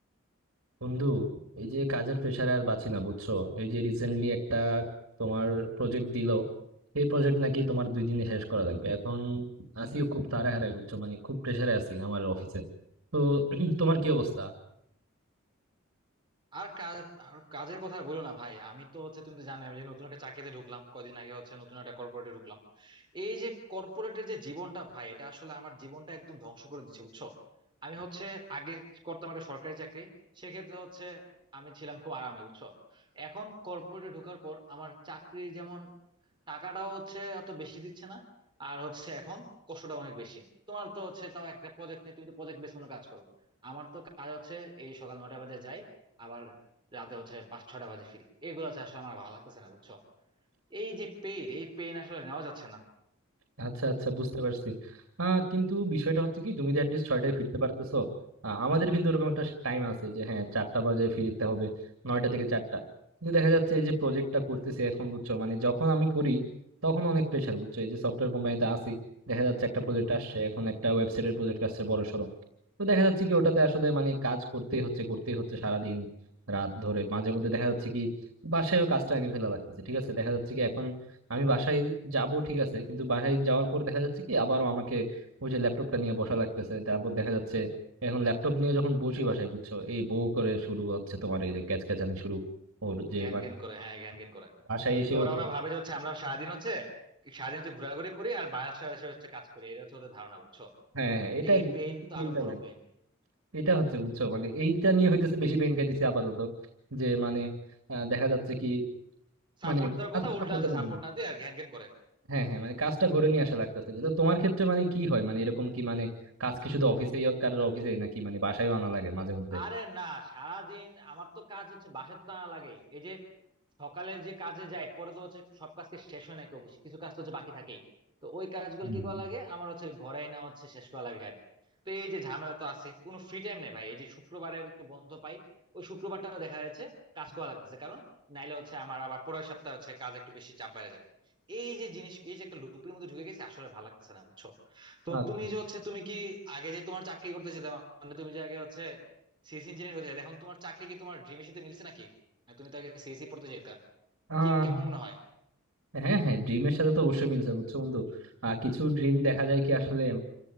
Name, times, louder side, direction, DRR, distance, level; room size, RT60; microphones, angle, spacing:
voice 1, 0.8-1.3 1.6-4.8 5.2-6.5 6.9-9.5 9.8-12.6 13.1-14.5 53.6-58.1 58.4-61.7 62.0-62.8 63.2-66.4 66.8-69.0 69.3-72.3 72.8-76.1 76.5-78.1 78.4-79.6 79.8-80.9 81.3-87.7 88.0-92.4 92.8-93.4 94.7-95.3 100.9-102.6 103.5-106.5 106.9-107.5 107.9-108.8 109.6-109.9 110.5-110.9 112.3-116.1 116.4-119.6 128.8-129.2 145.1-145.2 154.3-154.9 155.9-158.1 158.4-160.2, right 2 dB, 70° right, 6 dB, 2.9 m, -29 dB
voice 2, 16.5-27.3 27.8-30.1 30.3-31.2 31.5-35.9 36.5-38.2 38.6-43.2 43.6-45.9 46.2-46.6 46.9-50.0 50.7-52.8 93.1-94.5 94.8-100.7 101.4-102.8 109.6-111.9 119.5-123.2 123.8-127.8 128.2-131.4 131.9-135.4 135.7-141.0 141.5-149.0 149.4-152.1 152.5-153.8 154.4-155.2, right 1 dB, 20° right, 2 dB, 3.7 m, -41 dB
28.0 x 16.5 x 9.7 m, 0.80 s
head